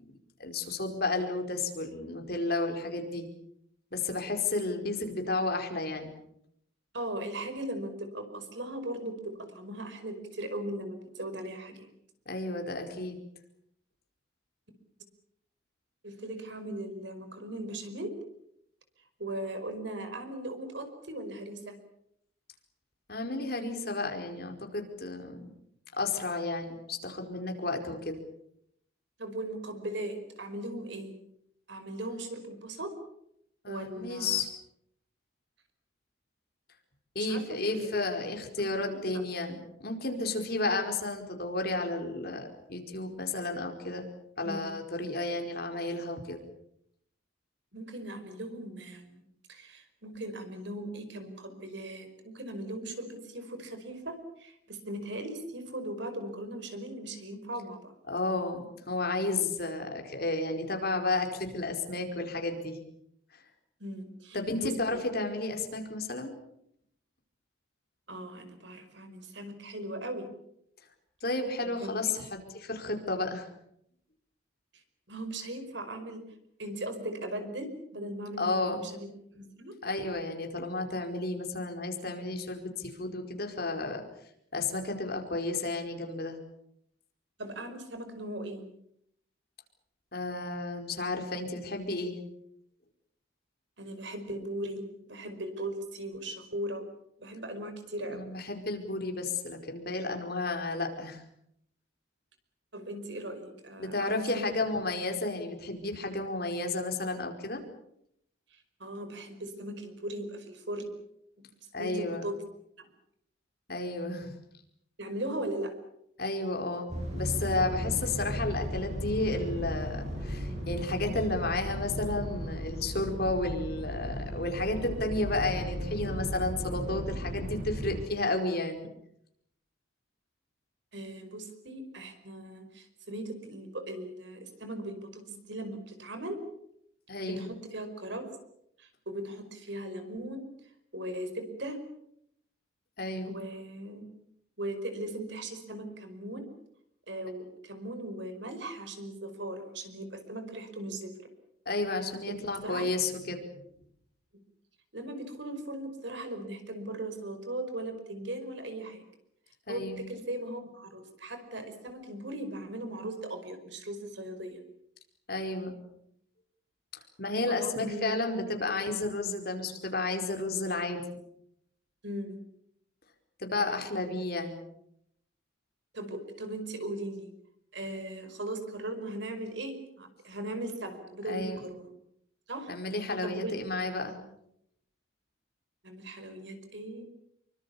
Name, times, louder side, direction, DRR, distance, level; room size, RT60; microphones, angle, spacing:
voice 1, 0.4-3.3 3.9-6.1 12.3-13.2 23.1-25.5 26.0-28.1 33.6-34.5 37.1-44.1 44.4-46.4 58.1-62.8 64.3-66.3 71.2-73.5 78.4-78.8 79.8-84.0 84.5-86.4 90.1-92.2 98.1-101.2 103.8-107.6 111.7-112.2 113.7-114.3 116.2-128.8 137.1-137.5 143.0-143.4 151.6-153.6 159.7-160.0 165.3-165.8 167.2-171.0 173.4-174.6 181.2-181.6 182.7-184.2, left 2 dB, 50° left, 4 dB, 4.9 m, -32 dB
voice 2, 6.9-11.9 16.0-18.2 19.2-21.8 29.2-31.1 31.7-33.0 33.7-34.4 37.2-37.9 38.6-39.2 44.4-44.6 47.7-49.2 49.5-57.9 63.8-65.0 68.1-70.3 71.8-71.9 75.1-76.3 76.6-79.8 87.4-88.7 93.8-96.9 97.2-98.2 102.7-104.5 108.5-110.9 111.4-111.5 111.8-112.4 112.8-112.9 115.0-115.7 130.9-136.4 137.2-138.3 138.8-140.5 140.9-141.8 143.3-144.1 144.6-146.5 147.1-151.1 152.3-152.9 154.9-159.0 159.7-164.6 167.3-168.2 172.0-172.4 175.9-177.3 177.7-181.9 182.5-182.7 183.2-183.5 185.8-187.1, right 1 dB, 65° right, 8 dB, 5.1 m, -38 dB
sound 1, 116.9-128.0, equal, 35° right, 7.1 m, -36 dB
26.0 x 24.5 x 7.2 m, 0.73 s
head